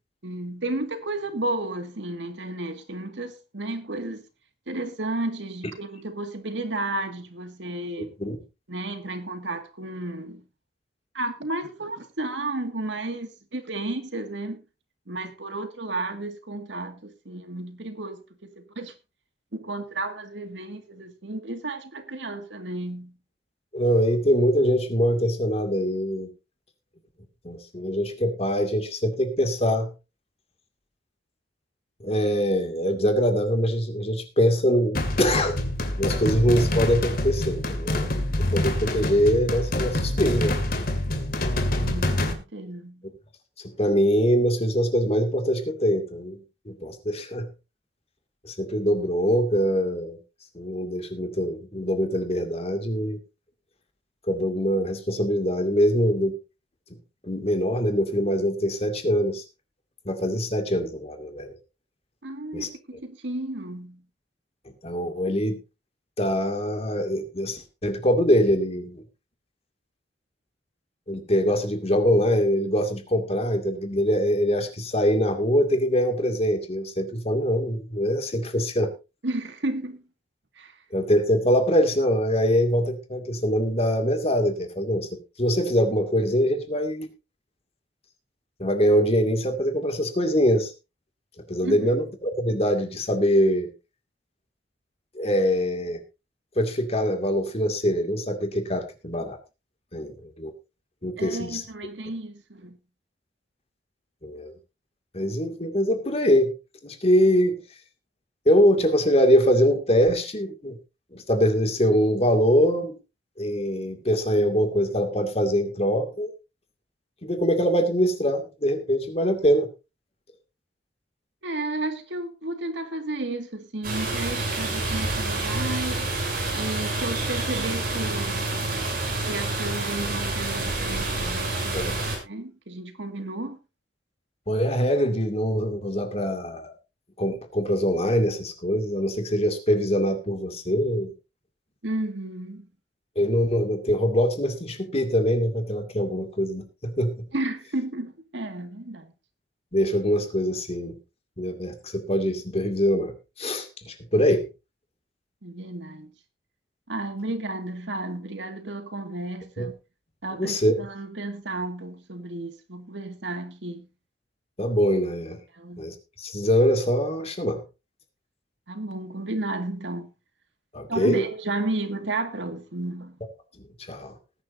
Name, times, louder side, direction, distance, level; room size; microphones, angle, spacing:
voice 1, 0.2-4.2 4.7-8.2 8.7-10.4 11.1-14.6 15.1-18.9 19.5-23.2 41.8-43.1 62.2-64.0 79.2-80.0 80.6-80.7 91.6-91.9 101.2-102.8 121.4-126.1 126.5-128.6 129.2-132.0 132.2-133.6 141.8-142.7 147.3-149.1 155.4-156.1 156.9-159.8 160.2-163.9 165.5-165.9 168.7-170.1 170.9-173.2, right 2 dB, 80° right, 2.0 m, -32 dB
voice 2, 8.0-8.4 23.7-26.3 27.4-29.9 32.0-35.6 36.0-38.2 38.5-40.6 43.6-47.5 48.4-50.2 50.5-53.2 54.3-56.3 56.9-59.4 60.1-61.5 62.5-62.7 64.8-65.6 66.2-69.0 71.1-78.9 80.9-87.1 88.6-90.7 91.5-93.7 95.1-96.0 96.6-99.4 99.9-100.5 101.0-101.6 104.2-104.5 105.1-106.6 106.8-107.6 108.5-110.8 111.1-113.0 113.4-116.3 117.2-119.7 131.7-132.0 134.5-136.7 137.2-141.1 143.2-147.3 149.7-151.0 151.4-154.5 159.6-159.7 160.3-160.9 164.6-165.4 165.8-167.6 170.7-171.2 173.6-174.1, equal, 35° left, 2.3 m, -23 dB
sound 1, 34.9-42.3, left 1 dB, 55° left, 2.4 m, -26 dB
sound 2, 123.8-132.2, right 2 dB, 55° right, 7.0 m, -28 dB
20.0 x 9.9 x 2.7 m
head